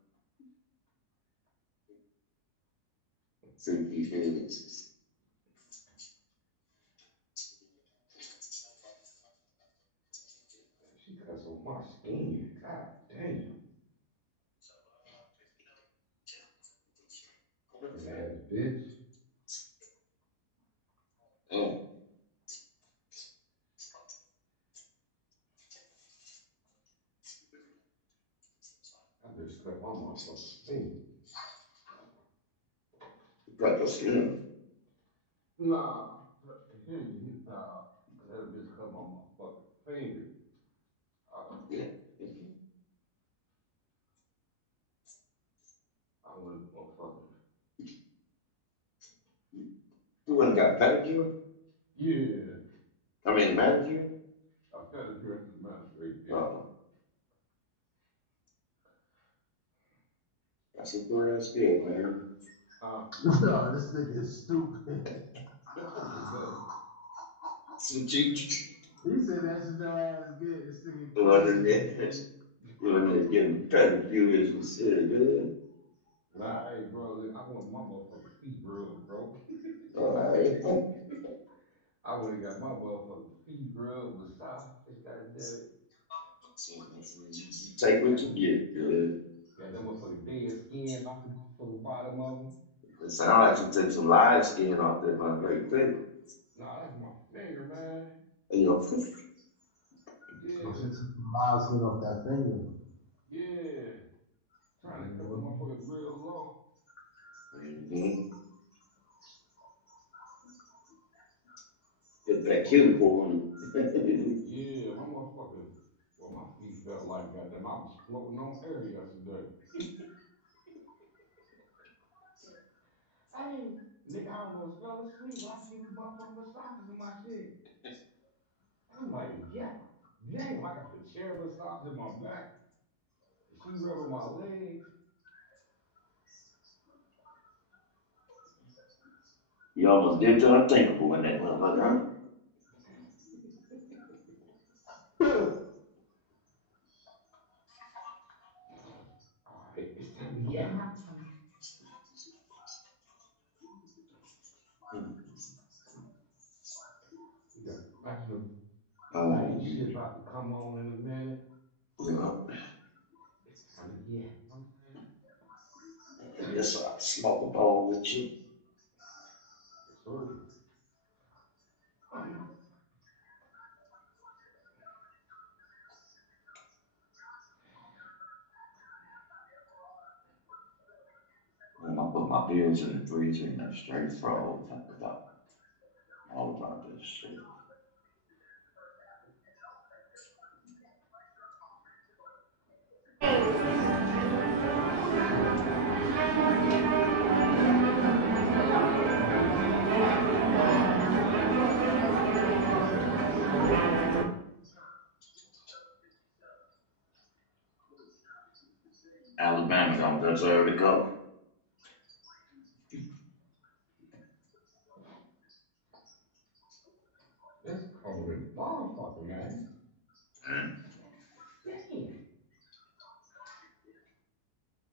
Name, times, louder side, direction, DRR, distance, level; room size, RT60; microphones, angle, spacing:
voice 1, 3.6-4.8 8.2-8.6 16.3-16.4 17.1-17.2 17.8-17.9 19.5-19.6 21.5-21.7 22.5-22.6 23.1-23.2 30.4-30.5 31.3-31.5 33.6-34.3 41.7-41.8 42.4-42.5 49.5-49.6 50.3-51.3 53.2-54.1 56.3-56.6 60.8-62.2 67.8-68.6 71.2-72.2 72.8-75.5 79.9-80.7 85.4-85.5 86.1-86.2 86.6-89.1 93.0-96.0 98.5-99.0 107.5-108.2 112.3-113.4 113.7-114.4 139.8-142.0 147.9-148.1 152.7-152.8 154.9-155.1 156.6-156.7 159.1-159.8 162.0-162.7 166.2-168.2 181.8-184.6 185.0-185.1 186.3-187.4 209.4-211.1 212.9-213.0 220.4-220.7 223.4-223.5, left 4 dB, 55° left, -2 dB, 0.9 m, -27 dB
voice 2, 10.8-13.5 17.9-18.9 29.2-30.4 30.6-30.9 31.9-32.1 33.0-33.2 35.6-37.8 38.2-39.5 39.9-40.3 41.3-41.8 46.2-47.3 51.9-52.6 53.6-53.8 54.7-56.5 62.8-63.1 66.0-66.6 72.6-73.0 76.3-79.7 80.3-80.4 81.1-81.2 81.5-81.6 82.0-85.7 88.1-88.4 89.6-92.6 96.5-98.2 100.4-101.0 103.3-104.1 104.8-106.5 112.6-112.9 114.4-115.7 116.2-119.5 119.7-119.9 123.3-123.8 124.0-127.5 128.9-129.9 130.2-132.4 133.5-134.8 142.8-143.1 143.4-144.0 148.7-149.0 149.5-151.3 155.0-155.4 155.9-156.0 157.5-158.5 159.2-161.4 163.7-165.0 166.4-166.6 170.0-170.4 172.1-172.4 177.6-178.1 184.5-184.6 195.3-196.6 198.2-198.8 199.2-199.7 201.0-201.7 203.4-203.5 215.0-215.2 217.6-219.7 220.8-221.2 221.6-222.1, right 1 dB, 40° right, -6 dB, 0.6 m, -40 dB
voice 3, 63.1-65.2 65.7-67.8 68.1-68.4 69.0-72.2 100.2-102.7 104.8-105.6 107.1-107.6 109.2-110.4 110.7-110.8 111.5-111.6 113.6-113.8 122.2-122.5 128.9-129.0 133.6-133.7 135.3-135.4 136.3-136.5 138.7-138.8 142.9-143.0 143.3-143.4 144.9-145.6 148.6-148.8 151.9-152.0 152.5-152.8 153.6-153.7 154.8-155.0 155.3-155.5 156.8-157.3 159.0-159.3 162.2-162.3 163.7-163.8 165.5-166.2 169.0-169.9 172.1-172.3 173.3-173.7 174.2-174.5 174.8-174.9 175.7-176.1 176.5-176.6 177.1-177.4 177.7-180.1 180.5-180.6 180.9-181.0 181.8-181.9 183.6-183.7 186.1-186.2 187.4-187.5 188.4-189.2 189.6-190.2 190.6-190.7 191.1-192.4 193.2-193.7 194.9-195.2 199.4-199.5 202.0-202.1 202.5-203.4 204.3-204.4 204.8-205.0 205.7-205.9 206.4-206.5 208.0-208.4 209.0-209.3 211.8-211.9 212.2-212.6 216.1-216.2 217.4-217.5 221.4-221.5 223.0-223.6, left 3 dB, 90° left, -2 dB, 0.5 m, -37 dB
sound 1, 193.2-204.2, right 4 dB, 75° right, 1.1 m, -26 dB
2.7 x 2.2 x 3.0 m, 0.71 s
omnidirectional pair, 1.7 m